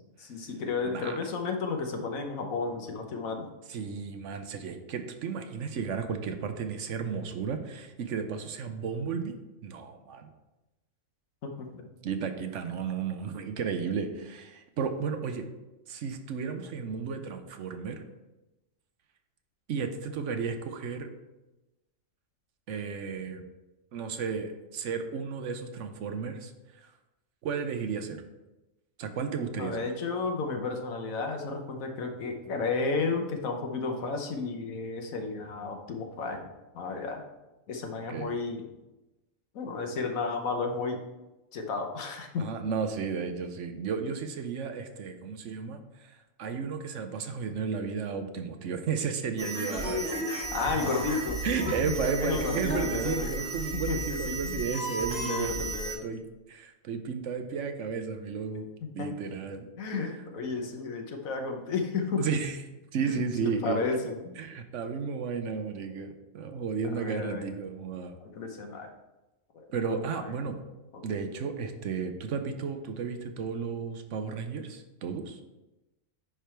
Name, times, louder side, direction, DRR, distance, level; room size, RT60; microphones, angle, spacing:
voice 1, 0.2-3.5 11.4-11.9 29.6-36.5 36.7-37.2 37.7-38.7 39.5-41.0 41.5-42.4 50.5-51.4 51.7-51.8 52.0-53.3 53.9-54.7 55.1-56.0 59.0-59.1 59.8-62.3 63.0-64.4 66.9-67.5 68.2-68.9 69.5-69.7 70.2-70.3 71.1-71.2, left 4 dB, 85° left, 4 dB, 1.4 m, -32 dB
voice 2, 0.8-1.2 3.7-9.3 9.6-10.3 12.0-15.5 15.9-18.0 19.7-21.1 22.7-23.4 23.9-26.5 26.8-26.9 27.4-28.2 29.0-29.8 38.1-38.3 42.4-50.1 51.4-55.5 56.0-56.2 56.5-58.7 58.9-59.7 62.2-62.6 62.9-63.8 64.4-68.2 69.7-70.6 71.0-75.4, right 6 dB, 70° right, 7 dB, 1.0 m, -33 dB
Alien transmission, 49.4-55.9, right 1 dB, 5° right, 1.6 m, -34 dB
9.7 x 3.4 x 4.4 m, 1.0 s
omnidirectional pair, 1.4 m